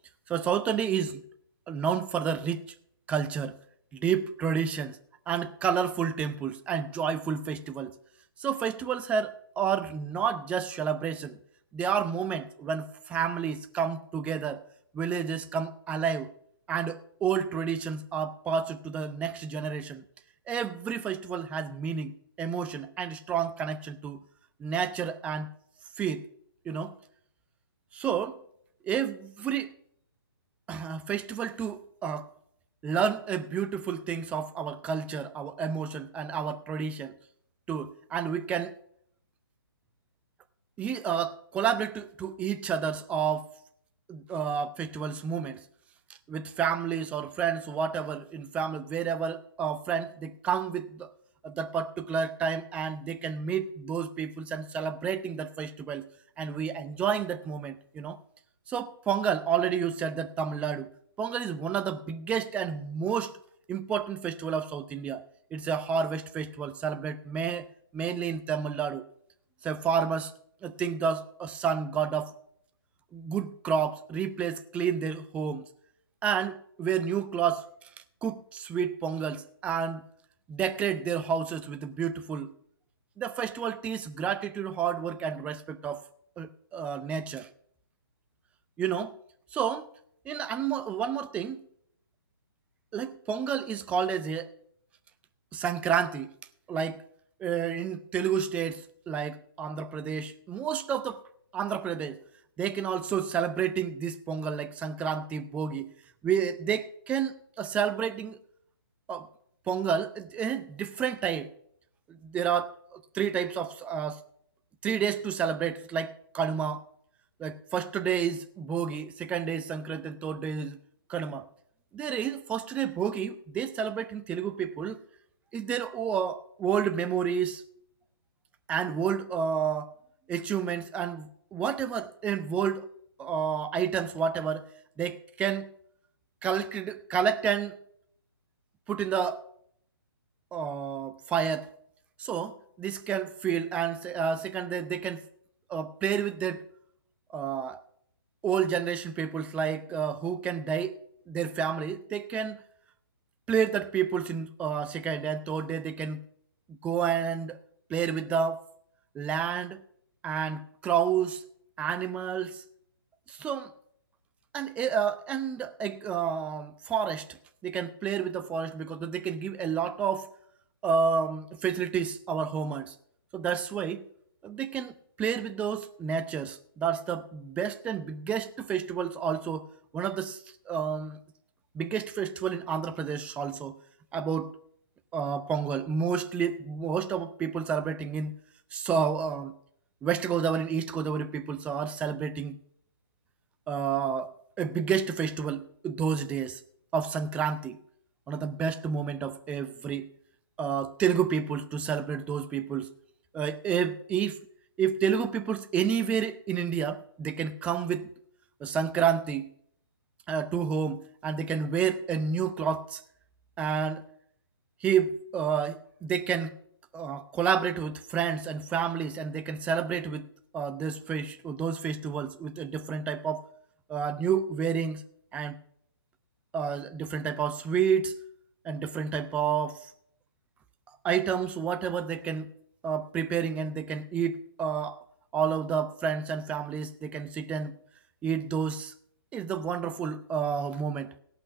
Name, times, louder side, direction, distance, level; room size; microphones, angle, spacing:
voice 1, 0.3-1.2 1.7-2.6 3.1-3.6 3.9-5.0 5.3-7.9 8.4-11.4 11.7-14.6 14.9-16.3 16.7-20.0 20.5-24.2 24.6-25.5 26.0-26.2 26.7-27.0 27.9-28.4 28.8-29.7 30.7-32.3 32.8-37.1 37.7-38.8 40.8-43.5 44.1-45.6 46.3-51.1 51.4-56.0 56.4-58.2 58.7-60.9 61.2-63.4 63.7-65.2 65.5-67.7 67.9-69.0 69.6-70.3 70.6-72.3 73.1-75.7 76.2-77.7 78.2-80.0 80.5-82.5 83.2-86.1 86.4-87.5 88.8-89.2 89.5-89.9 90.3-91.6 92.9-94.5 95.5-96.3 96.7-97.0 97.4-101.2 101.5-102.2 102.6-105.9 106.2-108.4 109.1-109.3 109.7-111.5 112.1-114.2 114.8-116.8 117.4-120.8 121.1-121.5 121.9-125.0 125.5-127.6 128.7-129.9 130.3-132.9 133.2-134.6 135.0-135.7 136.4-137.8 138.9-139.4 140.5-141.7 142.2-145.2 145.7-146.6 147.3-147.8 148.4-151.0 151.3-152.6 153.5-156.2 156.7-157.6 157.9-158.6 159.1-159.8 160.2-161.4 161.8-162.6 163.3-163.7 164.5-167.4 167.6-170.3 170.8-173.0 173.3-174.0 174.4-179.7 179.9-181.2 181.7-183.7 184.1-184.6 185.1-188.4 188.7-189.5 190.0-192.6 193.7-196.6 196.9-197.8 198.3-200.1 200.6-202.9 203.3-204.4 204.8-208.1 208.6-209.5 210.3-213.0 213.6-214.0 214.8-216.5 216.9-220.3 220.5-223.4 223.9-225.0 225.3-225.6 226.5-228.2 228.6-229.9 231.0-232.5 232.8-235.0 235.3-237.7 238.2-238.9 239.3-241.1, right 7 dB, 10° right, 0.4 m, -30 dB
17.0 x 5.7 x 6.1 m
figure-of-eight pair, 135°, 13 cm